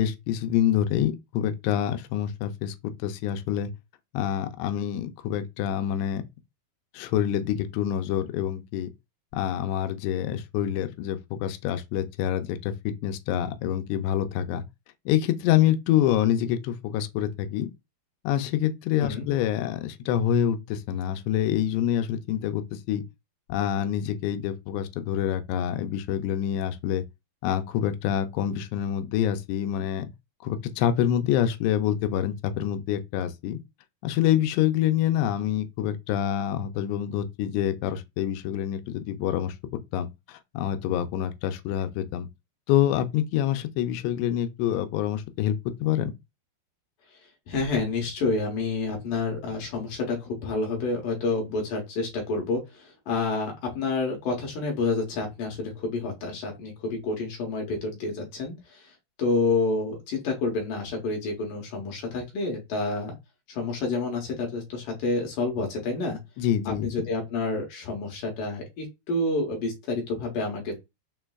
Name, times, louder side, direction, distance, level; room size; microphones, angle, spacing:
voice 1, 0.0-3.7 4.1-6.2 6.9-8.9 9.3-14.6 15.1-17.7 18.2-23.0 23.5-27.0 27.4-30.1 30.4-33.6 34.0-42.3 42.7-46.1 66.4-66.9, left 10 dB, 90° left, 2.7 m, -26 dB
voice 2, 47.5-63.2 63.5-66.2 66.7-70.8, left 3 dB, 75° left, 2.1 m, -29 dB
6.2 x 2.5 x 2.3 m
omnidirectional pair, 4.7 m